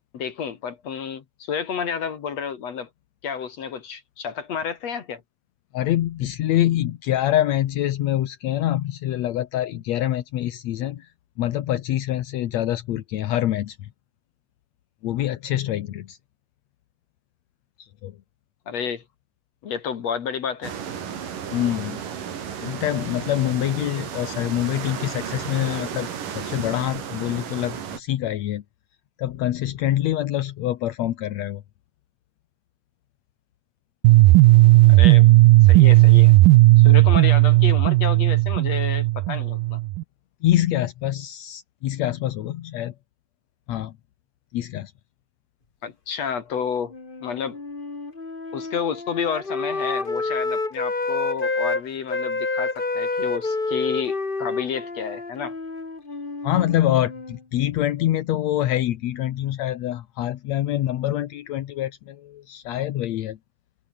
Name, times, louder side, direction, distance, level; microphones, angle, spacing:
voice 1, 0.1-2.9 3.2-5.2 18.7-19.0 19.6-20.7 34.8-36.3 36.8-39.8 45.8-46.9 47.2-47.6 48.5-55.6, left 7 dB, 50° left, 2.4 m, -30 dB
voice 2, 5.7-11.1 11.4-13.8 15.0-16.2 18.0-18.1 21.5-22.0 22.6-26.1 26.3-28.6 29.2-31.6 40.4-42.9 43.7-43.9 44.5-44.9 56.4-63.4, left 13 dB, 75° left, 1.6 m, -25 dB
sound 1, 20.6-28.0, right 8 dB, 60° right, 4.2 m, -33 dB
sound 2, 34.0-40.0, right 19 dB, 80° right, 2.3 m, -14 dB
Wind instrument woodwind instrument, 46.9-51.8 52.1-57.4, left 3 dB, 20° left, 1.3 m, -29 dB
omnidirectional pair, 4.5 m